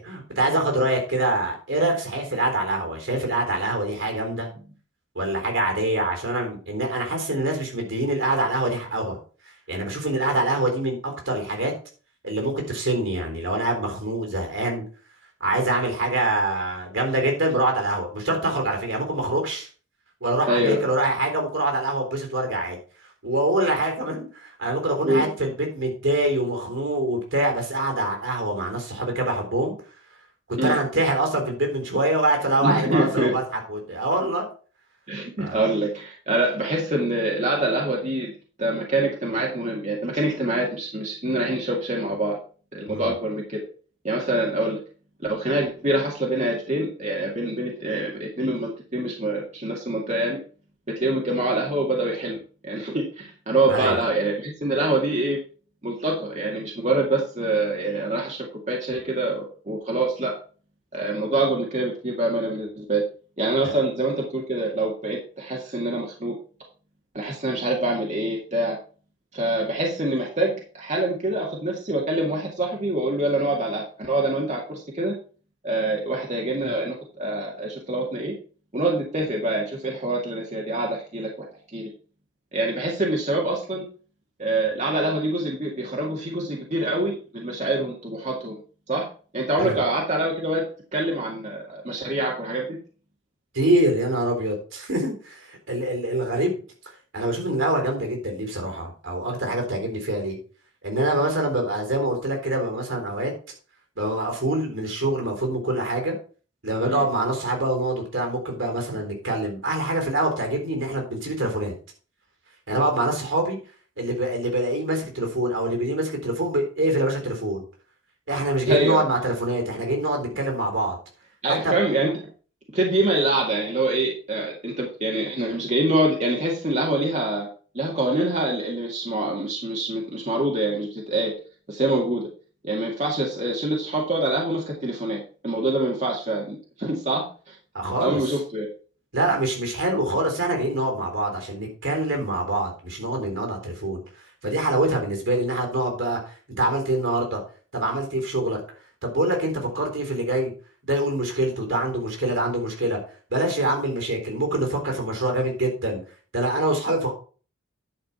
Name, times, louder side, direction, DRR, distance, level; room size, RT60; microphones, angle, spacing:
voice 1, 0.0-4.5 5.2-9.2 9.7-11.7 12.2-14.8 15.4-19.7 20.2-22.8 23.2-29.7 30.5-34.5 35.4-35.6 42.9-43.1 53.7-54.0 63.6-63.7 89.6-89.8 93.5-96.6 97.1-100.4 100.8-103.3 104.0-106.1 106.6-111.7 112.7-113.6 114.0-117.6 118.3-121.0 121.5-121.7 137.7-138.2 139.1-144.0 144.4-146.2 146.6-147.4 147.7-148.6 149.0-150.5 150.9-153.0 153.3-156.0 156.3-157.1, right 1 dB, 75° right, 3 dB, 4.0 m, -25 dB
voice 2, 20.5-20.8 25.0-25.3 30.6-30.8 32.6-33.4 35.1-38.3 38.6-42.4 42.7-43.6 44.0-44.8 45.2-50.4 51.0-55.4 55.8-60.4 60.9-63.0 63.4-66.3 67.1-68.8 69.3-75.1 75.6-78.3 78.7-81.5 81.7-81.9 82.5-83.9 84.4-88.5 88.9-89.1 89.3-90.7 90.9-92.8 106.8-107.1 118.7-119.0 121.4-122.1 122.7-127.5 127.7-131.3 131.7-132.3 132.6-137.6 138.0-138.7, right 1 dB, 35° right, -2 dB, 2.1 m, -25 dB
10.5 x 5.1 x 5.7 m, 0.38 s
head